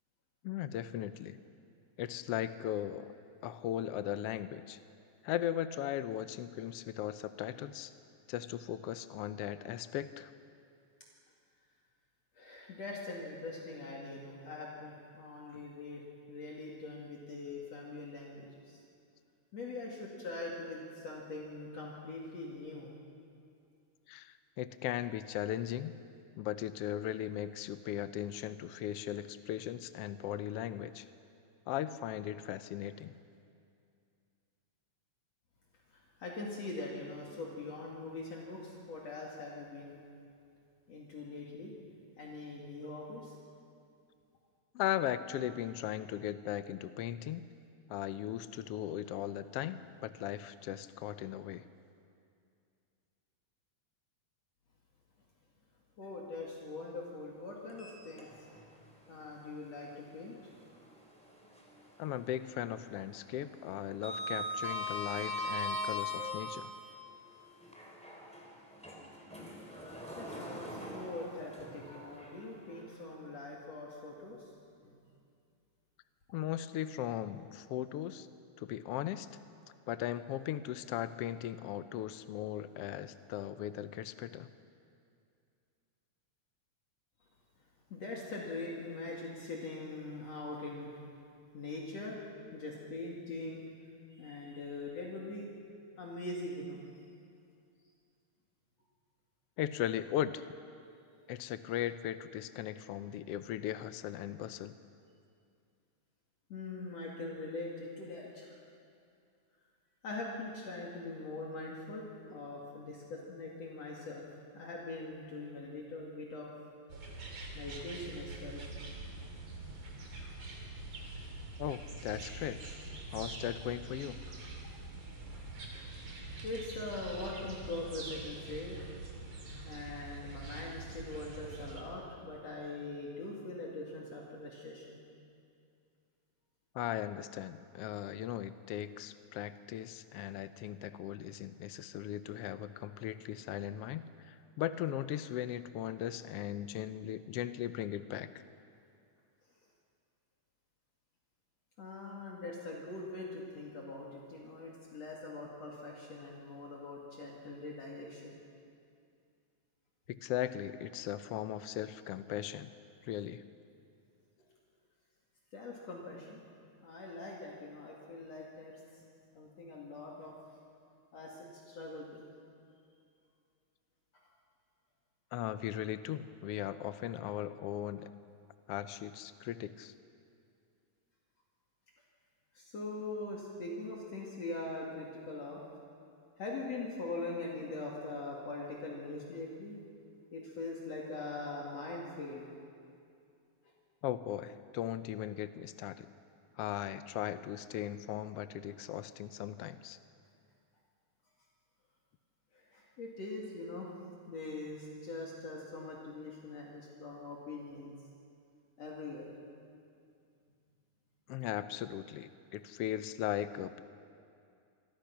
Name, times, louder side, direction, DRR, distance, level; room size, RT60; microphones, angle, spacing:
voice 1, 0.4-1.4 2.0-3.1 3.4-4.8 5.2-7.9 8.3-10.3 24.1-25.9 26.4-31.1 31.7-33.1 44.7-47.4 47.9-51.7 62.0-66.7 76.3-78.3 78.6-79.3 79.9-84.5 99.6-100.4 101.3-104.7 121.6-122.6 123.1-124.2 136.7-148.4 160.1-162.7 163.0-163.4 175.3-178.1 178.7-179.9 194.0-196.1 196.6-200.0 211.3-213.8, left 12 dB, 85° left, 12 dB, 1.3 m, -38 dB
voice 2, 12.4-16.0 16.3-18.8 19.5-22.9 35.9-40.0 40.9-41.7 42.2-43.3 56.0-58.3 59.1-60.4 70.1-74.4 74.8-74.9 87.9-90.9 91.5-92.2 92.5-93.6 94.1-95.5 96.0-96.8 106.5-108.6 110.0-114.2 114.5-116.5 117.5-118.6 126.4-128.8 129.6-135.0 151.8-158.4 165.5-166.4 166.8-168.7 169.3-170.3 171.1-172.2 182.5-185.6 186.4-189.8 190.3-192.4 202.7-203.9 204.3-207.9 208.8-209.3, left 2 dB, 60° left, -3 dB, 3.3 m, -42 dB
Sliding door, 57.7-58.7 59.1-59.2 60.9-61.9 62.2-62.6 62.8-66.9 67.6-72.8, left 1 dB, ahead, 3.4 m, -40 dB
sound 1, 116.9-131.8, right 2 dB, 55° right, 4.1 m, -45 dB
27.5 x 22.0 x 5.9 m, 2.4 s
omnidirectional pair, 3.5 m